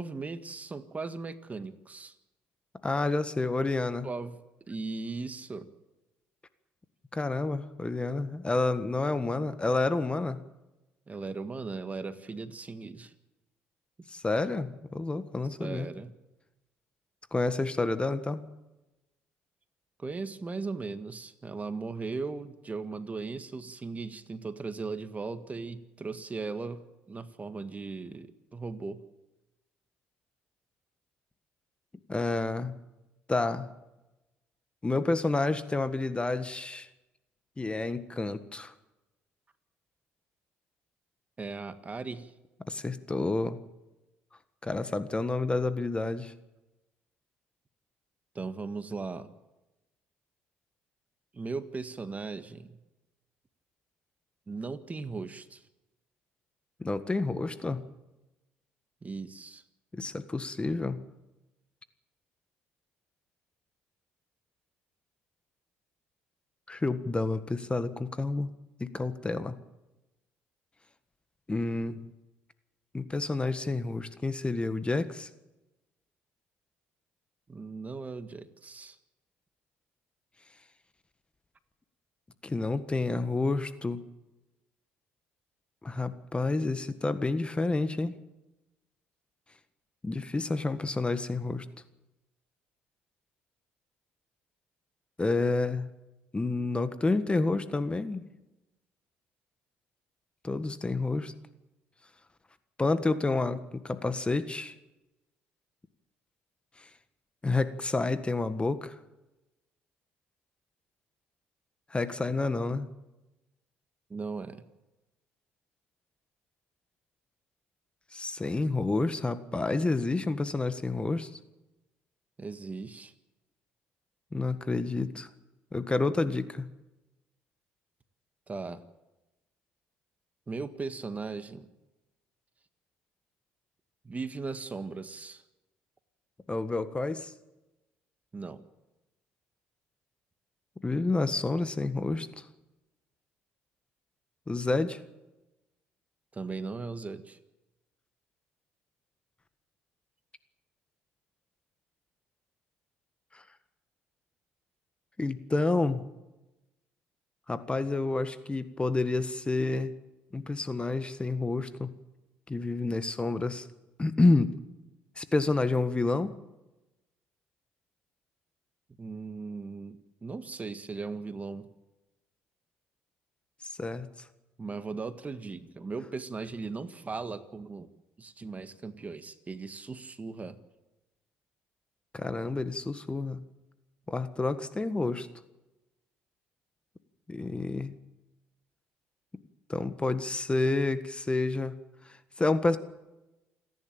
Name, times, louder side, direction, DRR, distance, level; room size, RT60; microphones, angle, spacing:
voice 1, 0.0-2.1 4.0-4.4 4.7-5.7 11.1-13.1 15.6-16.1 20.0-26.8 27.1-29.0 41.4-42.3 48.4-49.3 51.3-52.8 54.5-55.6 59.0-59.6 77.5-79.0 114.1-114.6 122.4-123.1 128.5-128.8 130.5-131.7 134.0-135.4 138.3-138.6 146.3-147.4 169.0-171.7 174.6-177.9 178.2-180.6, right 4 dB, 30° right, 10 dB, 1.7 m, -38 dB
voice 2, 2.8-4.1 7.1-10.4 14.1-15.9 17.3-18.4 32.1-32.7 33.3-33.7 34.8-36.9 37.6-38.7 42.7-43.6 44.6-46.3 56.8-57.8 59.9-61.0 66.7-68.5 68.8-69.6 71.5-72.1 72.9-75.3 82.4-84.0 85.8-88.2 90.0-91.6 95.2-95.9 96.3-98.2 100.4-101.3 102.8-103.6 103.8-104.7 106.8-106.9 107.4-109.0 111.9-112.9 118.1-121.3 124.3-125.3 125.7-126.7 136.5-137.3 140.8-142.4 144.5-145.0 153.3-153.4 155.2-156.0 157.5-159.9 160.3-161.9 162.5-163.7 164.0-164.5 165.2-166.4 173.6-174.1 182.1-183.4 184.1-185.3 187.3-188.0 189.7-191.7 192.0-192.8, left 3 dB, 20° left, 11 dB, 1.5 m, -29 dB
28.0 x 11.0 x 8.9 m, 1.0 s
hypercardioid pair, 65°, 5 cm